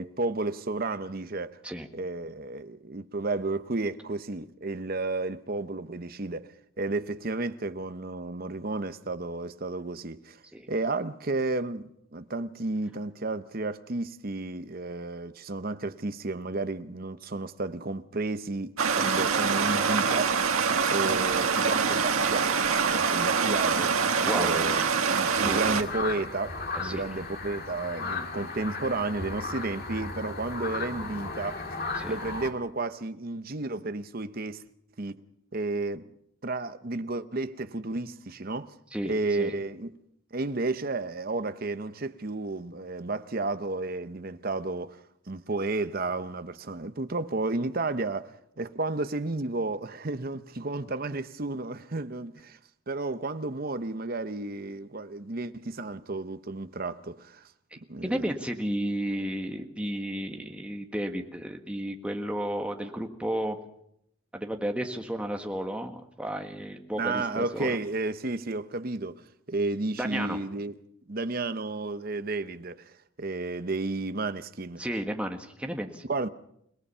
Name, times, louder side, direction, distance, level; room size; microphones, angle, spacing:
voice 1, 0.0-1.6 1.9-10.4 10.7-20.5 20.9-31.6 32.1-34.6 35.0-35.2 35.5-36.1 36.4-38.7 39.1-39.9 40.3-45.0 45.3-52.6 52.9-57.4 57.9-58.3 67.0-70.7 71.1-74.8 76.1-76.3, right 2 dB, 45° right, 0.9 m, -32 dB
Stream, 18.8-25.8, right 5 dB, 85° right, 1.6 m, -25 dB
sound 1, 25.2-32.5, left 3 dB, 45° left, 2.4 m, -35 dB
voice 2, 38.9-39.5 57.7-63.6 64.3-67.8 70.0-70.4 74.8-76.0, right 1 dB, 5° right, 1.6 m, -33 dB
29.5 x 18.0 x 5.6 m
head